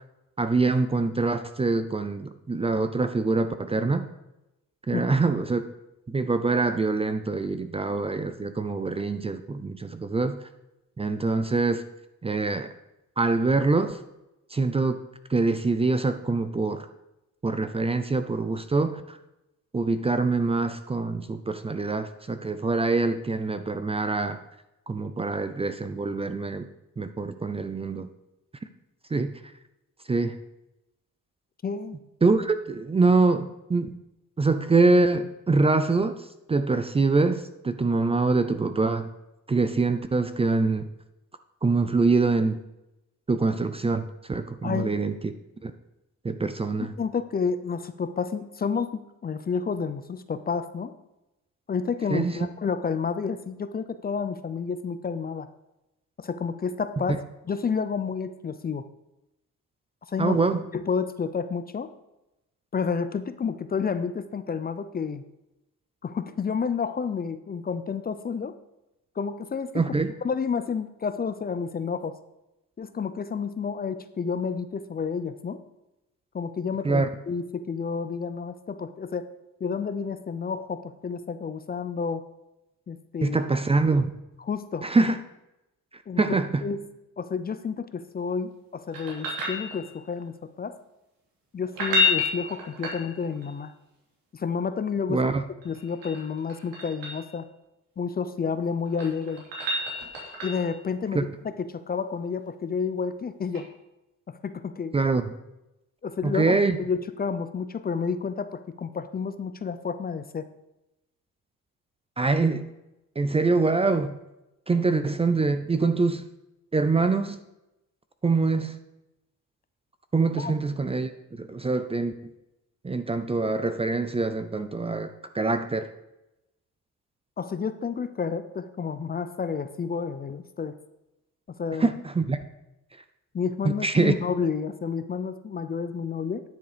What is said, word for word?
había un contraste con la otra figura paterna, que era, Mm. o sea, mi papá era violento y gritaba y hacía como berrinches por muchas cosas. Entonces, eh, al verlos, siento que decidí, o sea, como por, por referencia, por gusto, ubicarme más con su personalidad, o sea, que fuera él quien me permeara como para desenvolverme mejor con el mundo. Sí, sí. ¿Qué? Tú no, o sea, ¿qué rasgos te percibes de tu mamá o de tu papá que sientas que han como influido en tu construcción, o sea, como de Ay, identidad de yo persona? siento que nuestros papás sí- somos reflejos de nuestros papás, ¿no? Ahorita que Sí, sí, mencionaste lo calmado y así, yo creo que toda mi familia es muy calmada. O sea, como que esta sí. paz, yo soy luego muy explosivo. O sea, hay Oh, momentos que wow. puedo explotar mucho, pero de repente como que todo el ambiente es tan calmado que como que yo me enojo y me, me contento solo. Como que, ¿sabes qué? Ok. Como que nadie me hace caso, o sea, a mis enojos. Es como que eso mismo ha hecho que yo medite sobre ellos, ¿no? Como que yo me Claro. tranquilice, que yo diga, no, esto porque, o sea, ¿de dónde viene este enojo? ¿Por qué lo está causando? ¿Qué está Este, pasando? justo. Entonces, o sea, yo siento que soy, o sea, de, si tengo que escoger a mis papás, yo soy el reflejo completamente de mi mamá. O sea, mi mamá también luego es muy Wow. expresiva, pero mi mamá es muy cariñosa, muy sociable, muy alegre. Y de repente me di cuenta que chocaba con ella porque yo era igual que ella. O sea, como que, Claro. o sea, Ok. luego yo chocábamos mucho, pero me di cuenta porque compartimos mucho la forma de ser. Ay, en serio, wow. Qué interesante. ¿Y con tus hermanos, cómo es? ¿Cómo te sientes con ellos? O sea, en, en tanto a referencias, en tanto a carácter. O sea, yo tengo el carácter como más agresivo de, de los tres. O sea, mi hermano es muy Ok. noble, o sea, mi hermano es mayor es muy noble.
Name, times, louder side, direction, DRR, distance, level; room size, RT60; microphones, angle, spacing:
voice 1, 0.4-4.1 4.9-5.7 6.1-10.4 11.0-11.8 12.2-12.7 13.2-14.0 14.5-15.0 15.3-16.9 17.4-19.2 19.7-24.4 24.9-26.7 27.0-28.1 29.1-29.4 30.1-30.4 32.2-33.9 34.4-36.2 36.5-39.1 39.5-40.9 41.6-42.6 43.3-45.3 45.6-45.7 46.2-46.9 52.1-52.4 60.2-60.6 69.7-70.1 76.8-77.1 83.2-84.1 84.8-85.2 86.2-86.6 95.1-95.4 101.1-101.2 104.9-105.2 106.2-106.8 112.2-112.7 113.2-114.1 114.7-116.2 116.7-117.4 118.2-118.8 120.1-121.1 121.4-122.1 122.8-125.9 131.8-132.4 133.6-134.1, right 3 dB, 15° right, 10 dB, 0.6 m, -24 dB
voice 2, 31.6-32.0 44.6-44.9 46.8-50.9 51.7-55.5 56.2-57.2 57.5-58.9 60.1-60.4 60.7-61.9 62.7-65.2 66.0-68.5 69.2-69.8 70.2-72.1 72.8-75.6 76.3-79.3 79.6-82.2 82.9-83.4 84.4-84.9 86.1-86.8 87.2-90.8 91.5-93.7 94.3-95.2 95.6-97.5 98.0-99.4 100.4-101.3 101.6-103.7 104.3-104.9 106.0-110.5 120.4-120.5 127.4-130.8 131.5-131.9 133.3-136.4, left 6 dB, 25° left, 11 dB, 0.6 m, -30 dB
sound 1, 88.9-90.2 91.6-93.5 95.6-97.3 98.7-100.8 103.5-103.6, left 3 dB, 85° right, 3.4 m, -29 dB
10.5 x 6.9 x 5.1 m, 0.92 s
cardioid pair, 120°, 33 cm